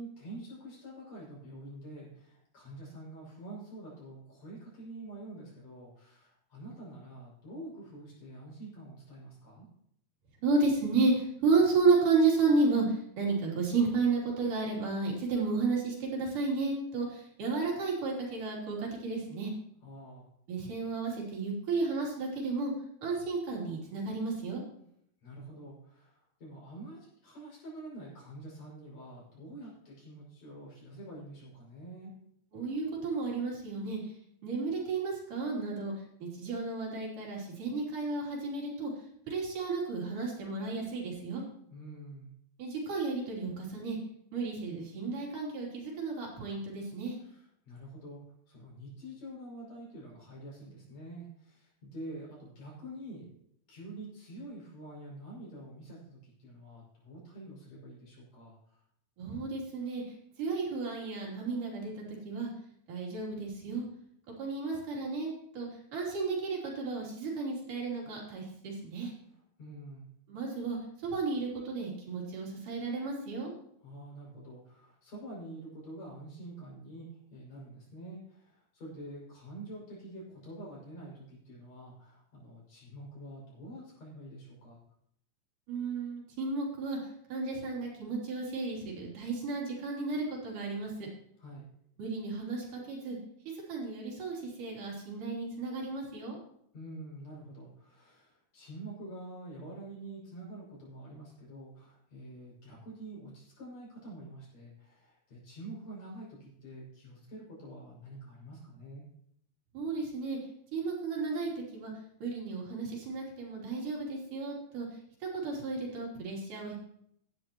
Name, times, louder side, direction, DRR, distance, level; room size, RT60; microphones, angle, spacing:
voice 1, 0.0-9.7 19.8-20.3 25.2-32.1 41.7-42.3 47.2-48.2 48.5-53.3 53.7-58.5 69.6-70.0 73.8-84.8 91.4-91.6 96.7-109.1, right 1 dB, 60° left, -5 dB, 7.4 m, -47 dB
voice 2, 10.4-19.5 20.5-22.7 23.0-24.6 32.5-34.1 34.4-35.9 36.2-38.9 39.3-41.4 42.6-44.0 44.3-47.2 59.2-60.0 60.4-62.5 62.9-63.8 64.4-65.3 65.5-69.1 70.3-70.8 71.0-73.5 85.7-87.0 87.3-91.1 92.0-93.2 93.7-96.4 109.7-110.4 110.7-111.9 112.2-114.9 115.3-116.8, right 4 dB, 85° right, -2 dB, 4.8 m, -32 dB
16.5 x 11.0 x 3.0 m, 0.71 s
omnidirectional pair, 3.6 m